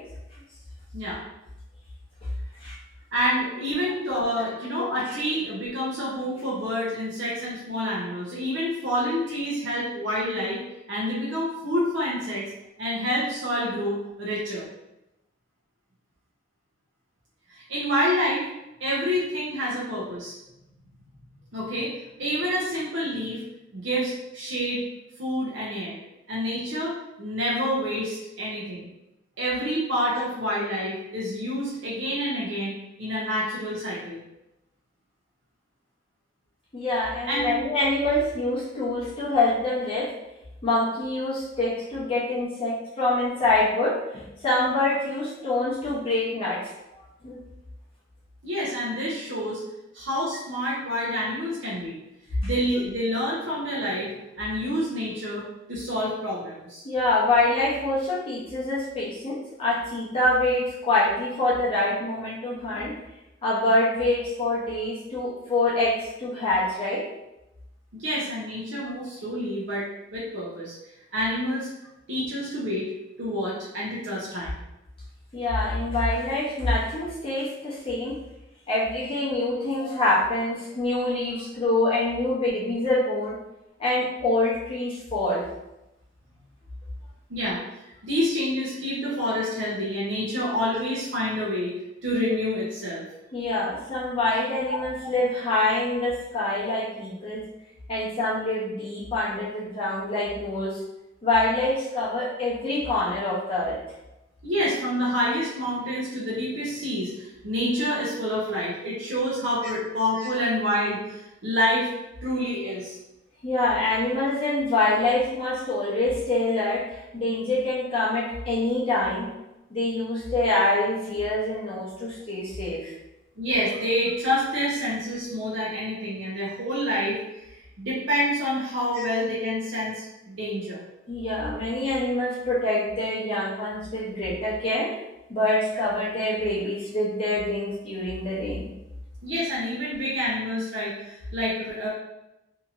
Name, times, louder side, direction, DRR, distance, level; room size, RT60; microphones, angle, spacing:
voice 1, 3.1-10.6 10.9-12.4 12.8-14.7 17.5-18.5 18.8-20.3 21.5-23.4 23.7-24.8 25.2-26.0 26.3-28.9 29.4-34.2 37.3-37.5 48.4-49.6 49.9-52.0 52.4-54.1 54.4-56.8 67.9-70.7 71.1-71.7 72.1-72.9 73.2-74.5 87.3-91.7 92.0-93.0 104.4-111.9 112.2-113.0 123.4-130.8 139.2-141.9, equal, 85° right, -6 dB, 0.7 m, -28 dB
voice 2, 36.7-40.1 40.6-46.6 46.9-47.4 56.8-62.9 63.4-67.0 75.3-78.2 78.7-83.4 83.8-85.4 93.3-97.4 97.9-100.8 101.2-103.8 110.1-110.3 113.4-119.3 119.7-122.9 128.9-129.0 131.1-134.9 135.3-138.7, left 2 dB, 30° left, -8 dB, 0.7 m, -25 dB
2.8 x 2.7 x 2.5 m, 0.92 s
head